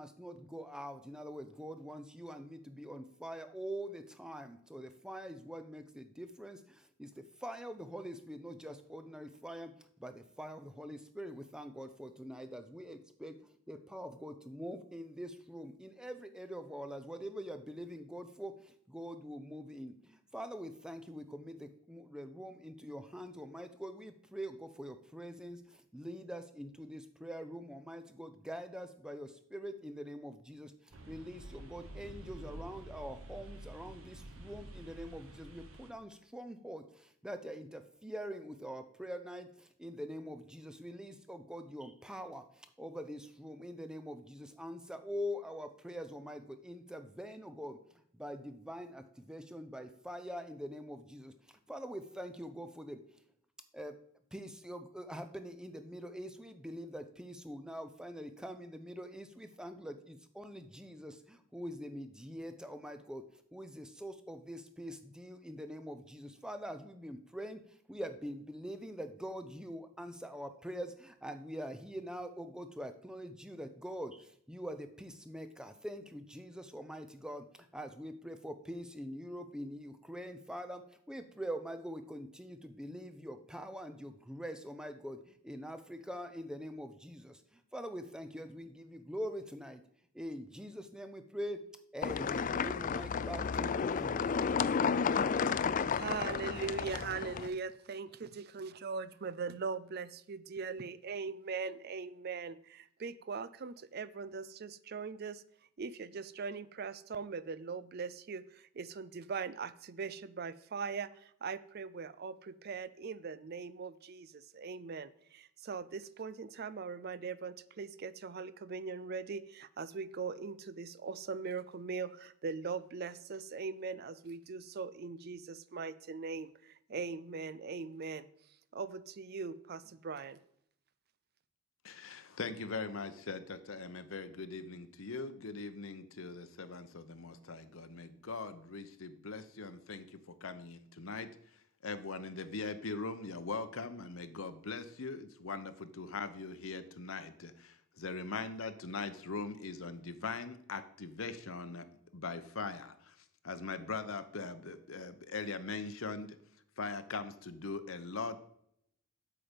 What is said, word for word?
must not go out. In other words, God wants you and me to be on fire all the time. So the fire is what makes the difference. It's the fire of the Holy Spirit, not just ordinary fire, but the fire of the Holy Spirit. We thank God for tonight as we expect the power of God to move in this room, in every area of our lives. Whatever you are believing God for, God will move in. Father, we thank you. We commit the room into your hands, Almighty God. We pray, God, for your presence. Lead us into this prayer room, Almighty God. Guide us by your Spirit in the name of Jesus. Release your God angels around our homes, around this room in the name of Jesus. We put down strongholds that are interfering with our prayer night in the name of Jesus. Release, oh God, your power over this room in the name of Jesus. Answer all our prayers, Almighty God. Intervene, oh God, by divine activation, by fire in the name of Jesus. Father, we thank you, God, for the uh, peace happening in the Middle East. We believe that peace will now finally come in the Middle East. We thank that it's only Jesus who is the mediator, Almighty God, who is the source of this peace deal in the name of Jesus. Father, as we've been praying, we have been believing that God, you answer our prayers, and we are here now, oh God, to acknowledge you that God, you are the peacemaker. Thank you, Jesus, Almighty God, as we pray for peace in Europe, in Ukraine, Father. We pray, Almighty God, we continue to believe your power and your grace, Almighty God, in Africa, in the name of Jesus. Father, we thank you as we give you glory tonight. In Jesus' name we pray. Hallelujah, hallelujah. Thank you, Deacon George. May the Lord bless you dearly. Amen, amen. Big welcome to everyone that's just joined us. If you're just joining Prayer Storm, may the Lord bless you. It's on divine activation by fire. I pray we're all prepared in the name of Jesus. Amen. So at this point in time, I'll remind everyone to please get your Holy Communion ready as we go into this awesome miracle meal. The Lord bless us. Amen. As we do so in Jesus' mighty name. Amen. Amen. Over to you, Pastor Brian. Thank you very much, uh, Doctor M. A very good evening to you. Good evening to the servants of the Most High God. May God richly bless you and thank you for coming in tonight. Everyone in the V I P room, you're welcome and may God bless you. It's wonderful to have you here tonight. As a reminder, tonight's room is on divine activation by fire. As my brother uh, uh, earlier mentioned, fire comes to do a lot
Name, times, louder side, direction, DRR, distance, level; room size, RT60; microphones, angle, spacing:
voice 1, 0.0-9.7 10.0-53.0 53.7-54.0 54.3-63.2 63.5-89.8 90.1-91.6 91.9-94.5, equal, 5° right, 9 dB, 0.6 m, -44 dB
sound 1, 30.9-35.9, right 1 dB, 80° right, 1.3 m, -49 dB
sound 2, 92.0-97.5, left 6 dB, 40° left, 0.3 m, -32 dB
voice 2, 95.9-105.4 105.8-128.3 128.7-130.4, right 5 dB, 45° right, 16 dB, 0.5 m, -41 dB
voice 3, 131.8-141.3 141.8-151.8 152.1-153.2 153.4-156.4 156.8-158.4, left 4 dB, 75° left, 12 dB, 0.8 m, -41 dB
8.3 x 7.6 x 5.1 m, 0.69 s
head